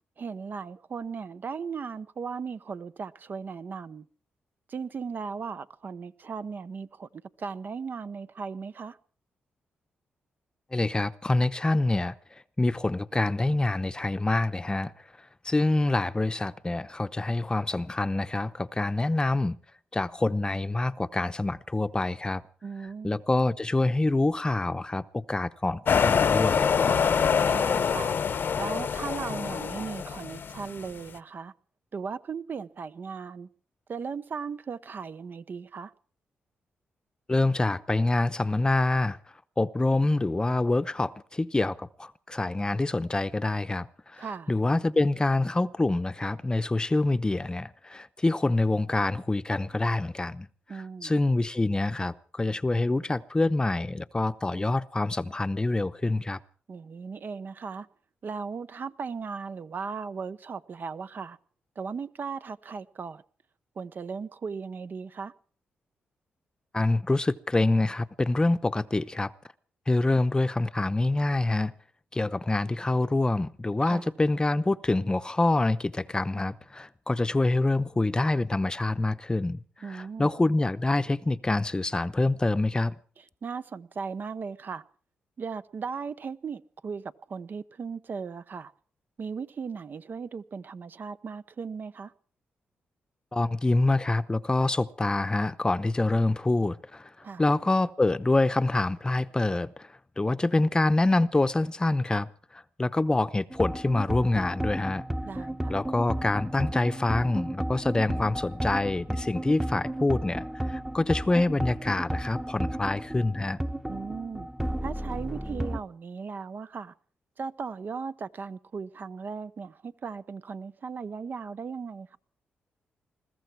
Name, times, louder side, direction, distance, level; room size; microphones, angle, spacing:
voice 1, 0.2-4.1 4.7-7.1 7.4-9.0 22.6-23.2 26.9-28.2 28.6-31.5 31.9-33.5 33.9-35.9 44.2-44.5 50.7-51.1 56.7-57.9 58.2-61.4 61.8-63.2 63.8-65.3 73.8-74.1 79.8-80.3 83.2-84.8 85.4-88.7 89.2-92.1 97.2-97.5 105.2-105.8 113.9-114.5 114.8-116.9 117.4-122.2, right 5 dB, 50° right, 0.8 m, -37 dB
voice 2, 10.7-12.1 12.6-14.9 15.4-19.6 19.9-22.4 23.0-26.7 37.3-39.2 39.6-50.5 50.7-56.4 66.7-69.3 69.9-71.7 72.1-79.6 79.9-82.9 93.3-97.1 97.4-99.9 100.2-102.3 102.5-105.0 105.7-113.6, left 2 dB, 20° left, 0.8 m, -26 dB
sound 1, 25.9-30.8, left 6 dB, 60° left, 0.8 m, -25 dB
sound 2, 103.5-115.8, right 1 dB, 10° right, 1.0 m, -33 dB
21.0 x 14.5 x 4.7 m
cardioid pair, 75°, 4 cm